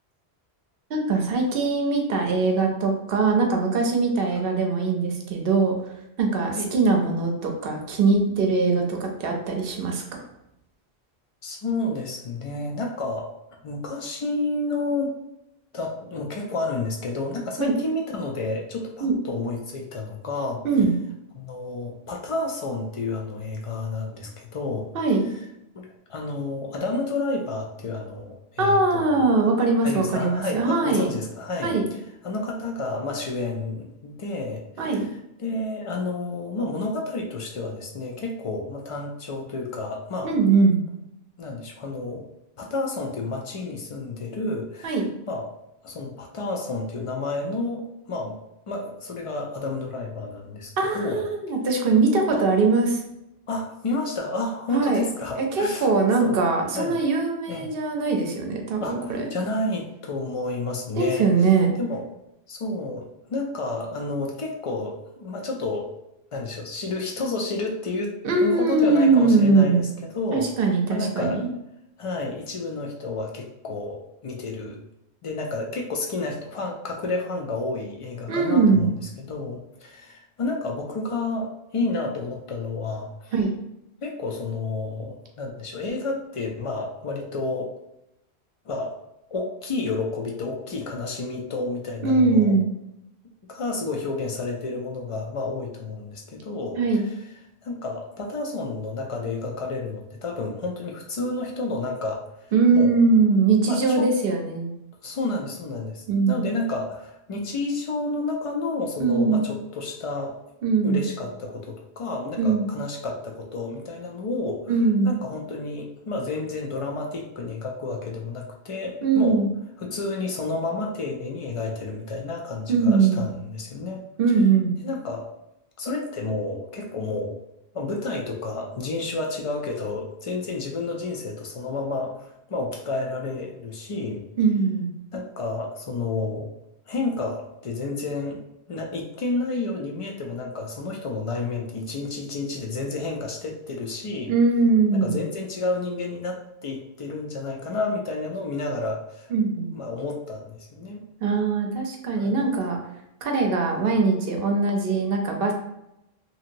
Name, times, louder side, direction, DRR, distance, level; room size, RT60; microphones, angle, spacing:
voice 1, 0.9-5.7 6.2-10.2 17.6-17.7 19.0-19.1 20.6-20.9 24.9-25.3 28.6-31.1 31.6-31.9 34.8-35.0 40.2-40.8 44.8-45.1 50.8-53.0 54.7-55.0 55.4-59.3 61.0-61.7 68.2-69.8 70.3-71.3 78.3-78.9 83.3-83.5 92.0-92.7 96.8-97.1 102.5-104.7 106.1-106.5 109.0-109.4 110.6-111.1 112.4-112.7 114.7-115.1 119.0-119.5 122.7-123.2 124.2-124.8 134.4-134.9 144.3-145.2 149.3-149.8 151.2-152.8 153.2-155.5, right 4 dB, 65° right, 2 dB, 0.8 m, -21 dB
voice 2, 11.4-13.3 13.6-15.1 15.7-20.6 21.4-24.9 25.8-29.3 29.8-31.7 32.2-35.1 35.4-40.3 41.4-42.3 42.6-45.0 45.3-45.5 45.8-48.4 48.7-51.2 52.3-52.4 53.5-55.9 56.2-57.0 57.5-57.7 58.8-61.3 61.8-62.0 62.5-65.9 66.3-70.5 70.9-71.4 72.0-74.8 75.2-78.9 79.2-83.3 84.0-87.7 88.7-88.9 89.3-92.6 93.5-96.8 97.6-102.2 102.7-103.0 103.7-104.1 105.0-110.4 110.8-114.7 115.0-119.4 119.8-124.0 124.8-125.3 125.8-127.4 127.7-134.2 135.1-136.5 136.9-138.4 138.7-144.3 144.9-149.3 149.7-151.1 152.2-152.5 153.8-153.9, left 3 dB, 60° left, 1 dB, 0.3 m, -30 dB
2.8 x 2.7 x 2.5 m, 0.84 s
omnidirectional pair, 1.1 m